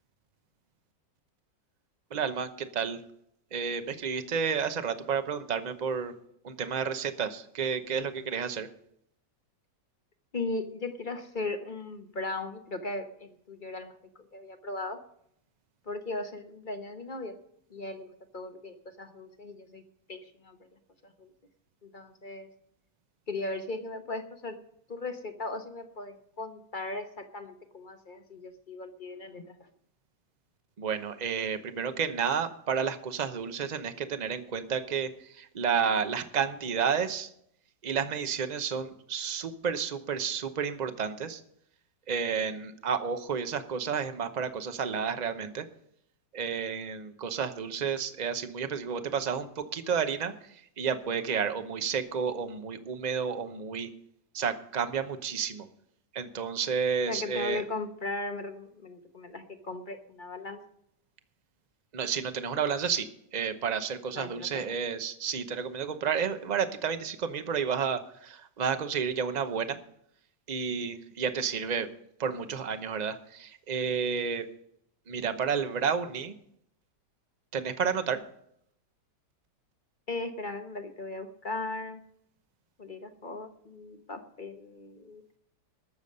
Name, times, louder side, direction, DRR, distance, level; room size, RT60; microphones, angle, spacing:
voice 1, 2.1-3.0 3.5-6.1 6.4-8.7 30.8-37.3 37.8-41.4 42.1-45.6 46.3-53.9 54.3-55.7 56.1-57.6 61.9-69.8 70.5-71.9 72.2-74.5 75.1-76.3 77.5-78.2, right 6 dB, 35° right, 10 dB, 0.7 m, -31 dB
voice 2, 10.3-14.0 14.3-15.0 15.9-17.3 17.7-19.8 20.1-20.6 21.0-21.3 21.8-22.5 23.3-24.6 24.9-29.5 57.1-60.6 64.1-64.7 80.1-82.0 82.8-85.4, left 2 dB, 35° left, 7 dB, 0.9 m, -37 dB
20.0 x 7.0 x 5.4 m, 0.71 s
omnidirectional pair, 1.9 m